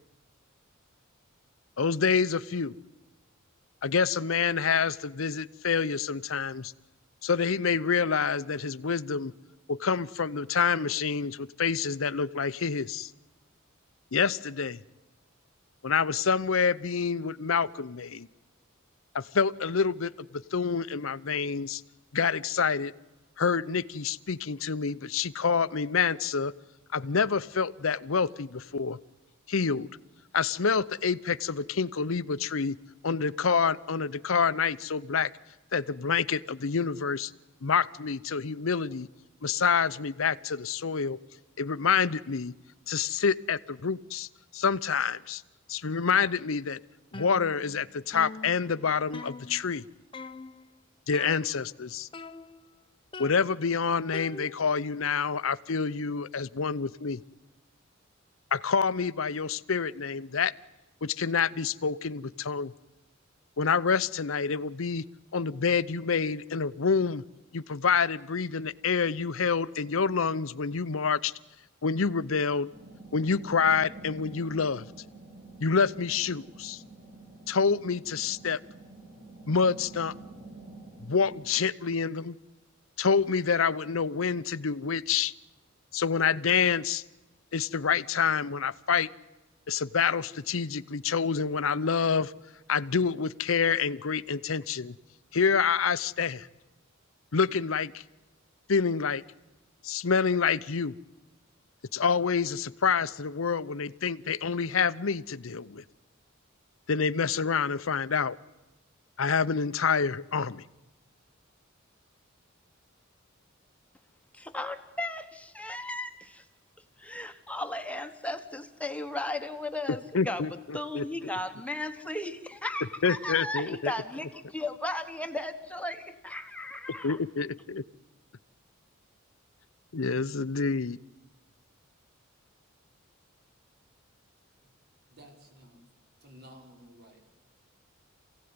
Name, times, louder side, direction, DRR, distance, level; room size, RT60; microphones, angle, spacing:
voice 1, 1.8-2.7 3.8-6.7 7.2-9.3 9.7-13.1 14.1-14.8 15.8-18.3 19.1-21.8 22.1-22.9 23.4-26.5 26.9-29.0 29.5-29.9 30.3-32.8 33.0-35.3 35.7-37.3 37.6-39.1 39.4-41.2 41.6-42.5 42.9-45.4 45.7-46.8 47.1-49.8 51.1-52.1 53.2-57.2 58.5-60.5 61.0-62.7 63.6-65.1 65.3-67.2 67.5-71.3 71.8-72.7 73.1-74.9 75.6-76.8 77.5-78.6 79.5-80.1 81.0-82.4 83.0-85.3 85.9-87.0 87.5-89.1 89.7-92.3 92.7-95.0 95.3-96.5 97.3-98.0 98.7-99.2 99.8-101.0 101.9-105.8 106.9-108.4 109.2-110.6 120.1-121.0 123.0-123.9 127.0-127.8 129.9-131.0, left 5 dB, 75° left, 17 dB, 0.7 m, -27 dB
sound 1, 47.1-47.9 48.1-49.8 50.1-50.7 51.1-51.8 52.1-52.8 53.1-54.8, left 3 dB, 25° left, 0.9 m, -44 dB
sound 2, 72.7-81.5, right 2 dB, 35° right, 4.3 m, -48 dB
voice 2, 114.3-116.4 117.0-127.2, left 1 dB, 5° left, 7 dB, 1.3 m, -36 dB
voice 3, 135.1-135.8 136.2-137.2, equal, 50° right, 3 dB, 4.9 m, -53 dB
27.5 x 17.0 x 9.6 m, 1.1 s
head